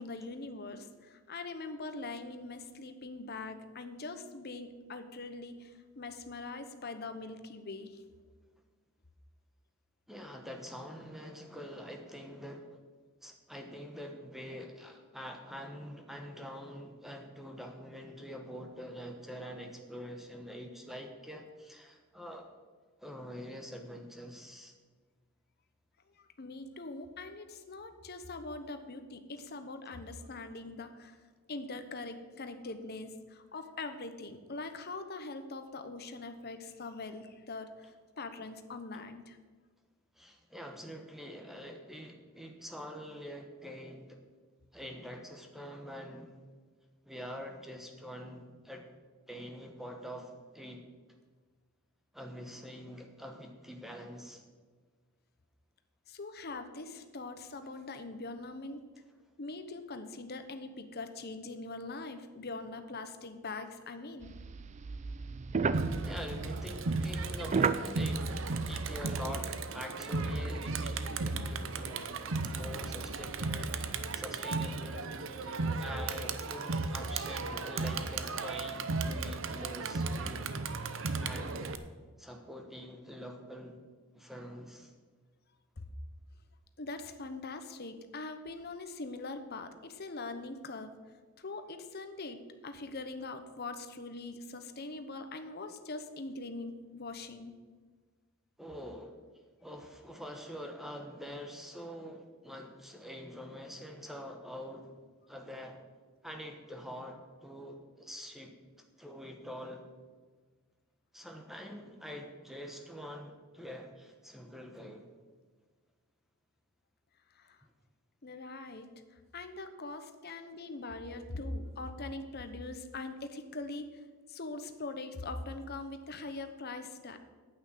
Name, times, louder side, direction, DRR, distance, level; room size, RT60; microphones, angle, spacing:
voice 1, 0.0-8.0 26.2-31.2 31.5-39.4 56.1-58.8 59.4-64.3 85.8-85.9 86.8-90.9 91.4-97.5 117.3-117.6 118.2-127.2, left 3 dB, 45° left, 8 dB, 0.9 m, -42 dB
voice 2, 10.1-12.8 13.2-22.5 23.0-24.7 40.1-44.2 44.7-46.5 47.0-48.9 49.3-50.8 52.1-54.4 66.0-68.3 68.6-80.5 81.0-81.7 82.2-83.8 84.1-84.9 98.6-99.2 99.6-104.9 105.3-105.8 106.2-108.6 109.0-109.9 111.1-115.1 120.3-120.4, equal, ahead, 3 dB, 1.1 m, -45 dB
sound 1, 64.2-69.2, right 5 dB, 30° right, 0.4 m, -34 dB
Crowd, 65.7-81.8, right 3 dB, 60° right, 0.7 m, -35 dB
9.2 x 8.8 x 7.5 m, 1.5 s
head